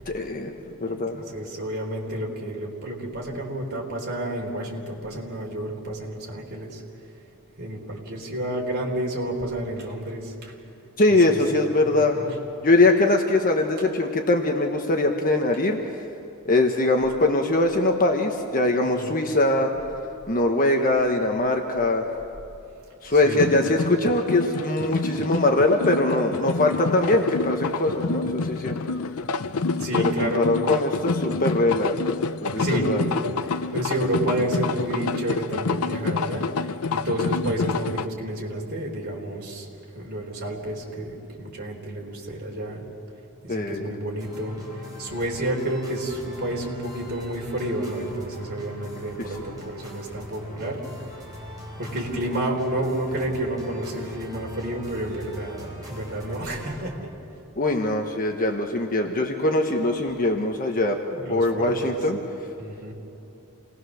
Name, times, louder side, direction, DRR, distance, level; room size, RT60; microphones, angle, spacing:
voice 1, 0.1-1.2 11.0-12.2 12.6-15.8 16.4-19.7 20.3-22.0 23.0-28.8 29.9-32.0 32.4-33.0 43.5-43.9 57.6-61.0 61.3-62.2, left 2 dB, 40° left, 3 dB, 1.3 m, -22 dB
voice 2, 0.8-6.8 7.6-10.5 11.1-11.4 11.8-12.3 18.8-19.2 23.1-23.5 29.8-30.5 32.5-32.9 33.5-39.7 39.9-42.8 43.4-50.8 51.8-57.1 61.1-62.0 62.6-62.9, right 1 dB, 50° right, -1 dB, 4.0 m, -30 dB
sound 1, 23.4-38.1, left 4 dB, 70° left, 0.6 m, -28 dB
sound 2, 44.2-56.8, left 1 dB, 15° right, 5.3 m, -41 dB
28.0 x 19.0 x 6.5 m, 2.9 s
head